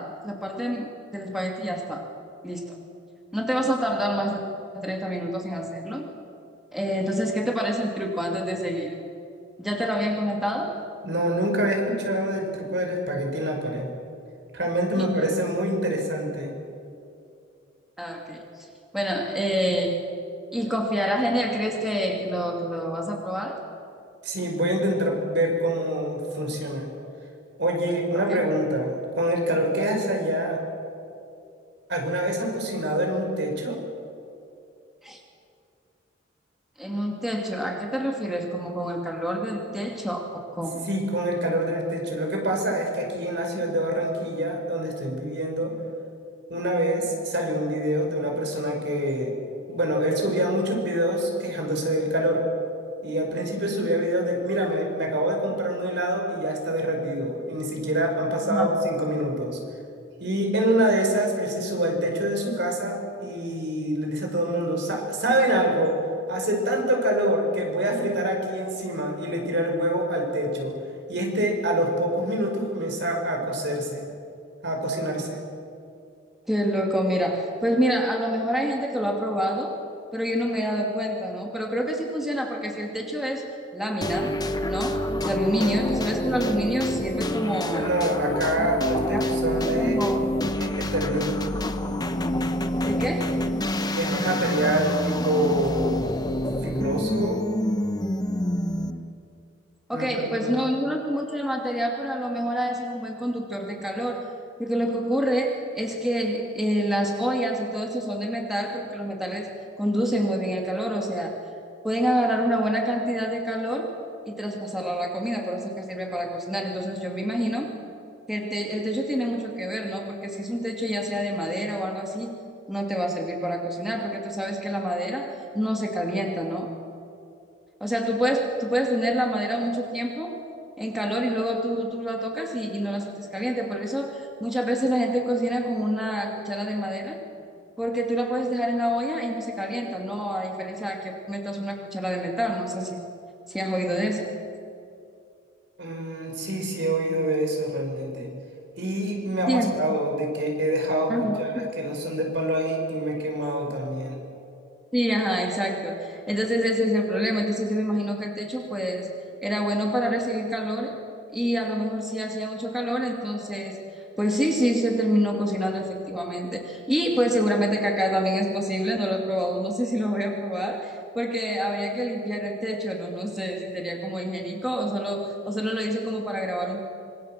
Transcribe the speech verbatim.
la parte del espagueti ya está, listo. No te vas a tardar más de treinta minutos en hacerlo. Eh, entonces, ¿qué te parece el truco antes de seguir? ¿Ya te lo habían comentado? No, nunca había escuchado del truco del espagueti en la pared. Realmente me parece muy interesante. Ah, ok. Bueno, eh, ¿y confiarás en él? ¿Crees que lo, que lo vas a probar? Sí, voy a intentar ver cómo funciona. Oye, una Ok. pregunta. Con el calor que hace allá, ¿alguna vez han cocinado en un techo? En un techo, ¿a qué te refieres? ¿Como con el calor del techo o Sí, cómo? con el calor del techo. Lo que pasa es que aquí en la ciudad de Barranquilla, donde estoy viviendo, una vez salió un video de una persona que, bueno, él subía muchos videos quejándose del calor. Y al principio subía videos de, mira, me, me acabo de comprar un helado y ya está derretido. Y ni siquiera han pasado No. cinco minutos. Y en una de esas, él se sube al techo de su casa y le dice a todo el mundo, "Sa- ¿saben algo? Hace tanto calor que voy a fritar aquí encima y le tira el huevo al techo. Y este a los pocos minutos comienza a cocerse, a cocinarse. Qué loco, mira. Pues mira, a lo mejor hay gente que lo ha probado, pero yo no me he dado cuenta, ¿no? Pero creo que sí funciona porque si el techo es lámina, ¿no? De aluminio, tú sabes que el aluminio sirve No, como... acá los techos son de material, ¿De qué? es un material tipo fibroso. Ok, pues no, no conozco mucho el material, pero a lo mejor ha de ser un buen conductor de calor. Porque lo que ocurre es que eh, las ollas y todo esto son de metal, porque los metales conducen muy bien el calor, o sea, pueden agarrar una buena cantidad de calor y traspasarla a la comida, por eso es que sirve para cocinar. Entonces yo me imagino que el, te- el techo tiene mucho que ver, ¿no? Porque si es un techo ya sea de madera o algo así, no te va a servir para cocinar, porque tú sabes que la madera no se calienta, ¿no? O sea, tú puedes, tú puedes tener la madera mucho tiempo en calor y luego tú, tú la tocas y, y no la sientes caliente. Por eso muchas veces la gente cocina con una cuchara de madera, porque tú la puedes dejar en la olla y no se calienta, ¿no? A diferencia de que metas una cuchara de metal, no sé si, si has oído de eso. Mm, sí, sí he oído de eso realmente. Y me ha Bien. pasado de que he dejado cucharas que no son de palo ahí y me he quemado también. Sí, ajá, exacto. Entonces ese es el problema. Entonces yo me imagino que el techo pues era bueno para recibir calor y a lo mejor sí hacía mucho calor, entonces pues sí, sí se terminó cocinando efectivamente. Y pues seguramente que acá también es posible, no lo he probado, no sé si lo voy a probar, porque habría que limpiar el techo, no, no sé si sería como higiénico o solo, o solo lo hice como para grabar un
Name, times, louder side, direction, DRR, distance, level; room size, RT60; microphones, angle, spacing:
voice 1, 0.0-2.1 2.4-2.7 3.3-4.4 4.7-6.1 6.7-8.9 9.6-10.8 15.0-15.1 18.0-18.7 18.9-20.0 20.5-23.6 28.1-28.4 35.0-35.2 36.8-40.8 58.4-58.7 76.5-79.8 80.1-84.3 84.6-87.9 88.6-88.7 89.1-89.2 89.8-90.2 92.9-93.3 99.9-104.3 104.6-109.5 109.8-111.4 111.8-113.9 114.3-117.7 118.3-122.3 122.7-126.7 127.8-130.4 130.8-137.2 137.8-143.0 143.5-144.3 149.5-149.7 151.1-151.7 154.9-159.1 159.4-161.0 161.3-176.8, equal, ahead, 0 dB, 2.6 m, -27 dB
voice 2, 11.0-13.9 14.5-16.5 24.2-26.9 27.6-30.6 31.9-33.8 40.9-45.7 46.5-49.3 49.7-52.5 53.0-59.6 60.2-65.9 66.3-70.8 71.1-74.0 74.6-75.4 85.4-85.8 87.7-90.0 90.6-91.3 93.9-96.2 96.6-97.4 99.9-100.6 145.8-148.3 148.8-151.3 151.8-154.2, right 1 dB, 60° right, 2 dB, 5.1 m, -26 dB
Relaxing Dubstep music, 84.0-99.1, left 1 dB, 20° left, 1.1 m, -27 dB
26.0 x 23.0 x 7.5 m, 2.5 s
head